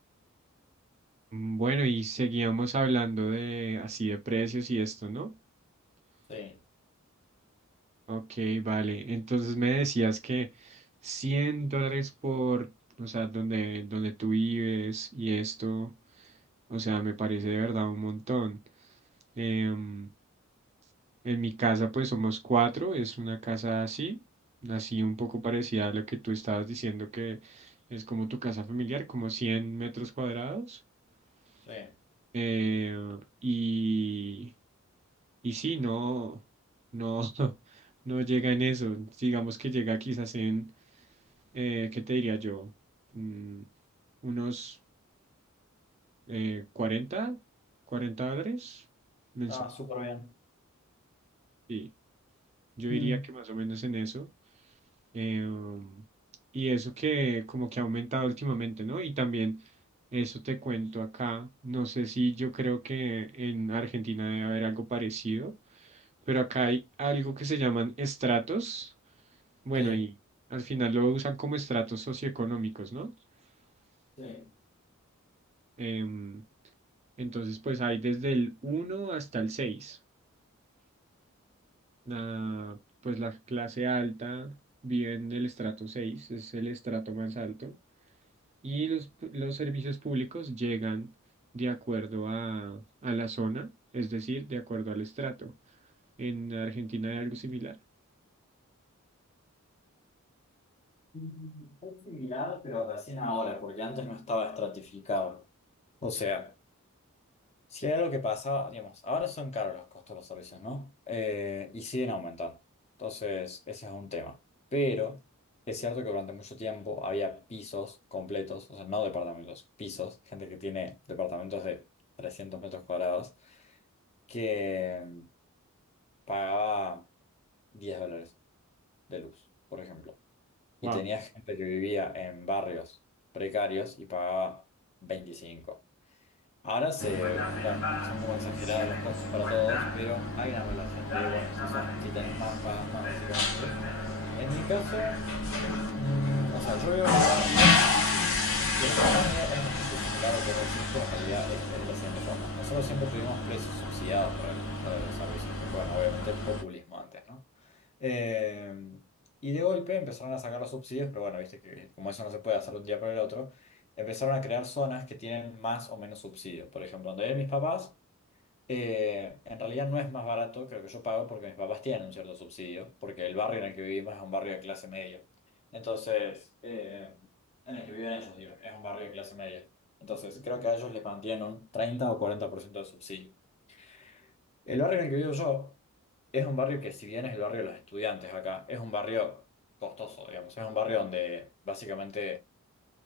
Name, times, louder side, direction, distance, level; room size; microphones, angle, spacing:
voice 1, 1.3-5.3 8.1-12.7 13.0-15.9 16.2-16.3 16.7-18.6 19.4-20.1 21.2-24.2 24.6-30.8 32.3-34.5 35.4-36.4 36.9-40.7 41.5-42.7 43.1-43.6 44.2-44.8 46.3-47.4 47.9-48.8 49.3-49.6 51.7-51.9 52.8-54.3 55.1-56.0 56.5-59.6 60.1-68.9 69.7-70.1 70.5-73.1 75.8-76.4 77.2-80.0 82.1-82.8 83.0-84.6 84.8-87.7 88.6-91.1 91.5-95.5 96.2-97.8 130.8-131.0, right 3 dB, 30° right, 0.4 m, -31 dB
voice 2, 6.3-6.6 31.7-31.9 49.5-50.3 52.9-53.3 69.8-70.0 74.2-74.5 101.1-105.4 106.0-106.5 107.7-112.6 113.0-114.4 114.7-115.2 115.7-121.8 122.2-123.6 124.3-125.3 126.3-127.0 127.7-128.3 129.1-129.3 129.7-130.1 130.8-133.0 133.3-134.6 135.0-135.8 136.6-143.8 144.4-145.3 146.0-147.9 148.8-157.4 158.0-159.0 159.4-167.9 168.7-175.2 175.7-177.3 177.7-179.7 180.0-183.3 183.7-184.2 184.7-185.7 186.3-189.4 189.8-192.4, left 4 dB, 30° left, 0.6 m, -34 dB
sound 1, 137.0-156.6, left 3 dB, 65° left, 1.0 m, -30 dB
3.2 x 2.3 x 2.4 m
head